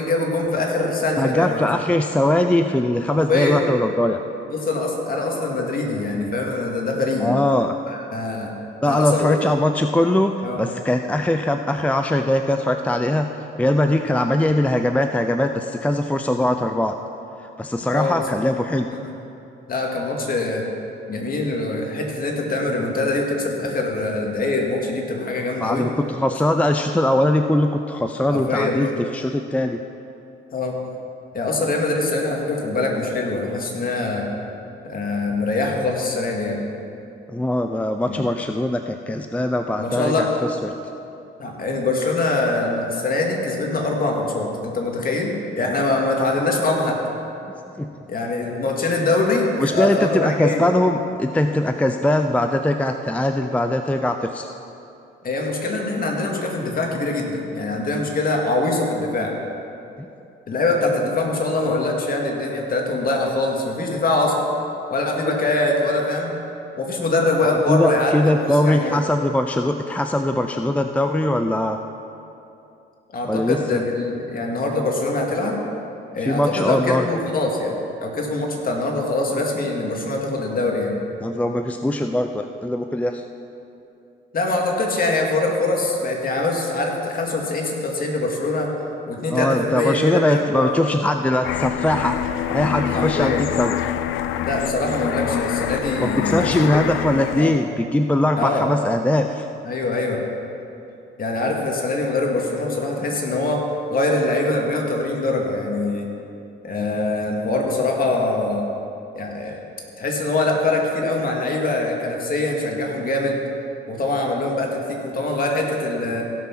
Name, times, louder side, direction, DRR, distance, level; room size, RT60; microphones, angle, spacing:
voice 1, 0.0-1.7 3.1-3.6 4.5-7.3 7.9-8.5 8.8-9.4 10.4-10.6 17.8-18.2 18.9-19.1 19.7-20.6 21.1-25.9 28.3-28.9 30.5-30.8 31.3-34.3 34.8-36.6 38.1-38.2 39.8-40.3 41.4-47.0 48.1-50.6 55.2-59.3 60.5-64.4 64.9-66.3 66.8-68.1 68.4-69.0 73.1-75.6 76.1-81.0 84.3-88.7 89.1-90.8 92.9-93.4 94.4-96.8 97.4-97.5 98.4-98.7 99.6-100.2 101.2-103.6 103.9-106.1 106.6-108.7 109.2-109.6 110.0-113.4 113.9-116.2, left 2 dB, 45° left, 0 dB, 2.1 m, -23 dB
voice 2, 1.2-4.2 7.2-7.7 8.8-13.3 13.5-17.0 17.6-18.9 25.6-29.8 37.3-40.7 47.8-47.9 49.6-54.5 60.0-60.1 67.4-71.8 73.3-73.8 76.2-77.1 81.2-83.2 89.3-93.8 96.0-99.5, left 1 dB, 5° left, 6 dB, 0.5 m, -21 dB
sound 1, 91.4-97.6, left 11 dB, 90° left, 0.4 m, -26 dB
16.5 x 6.0 x 5.9 m, 2.7 s
cardioid pair, 90°, 20 cm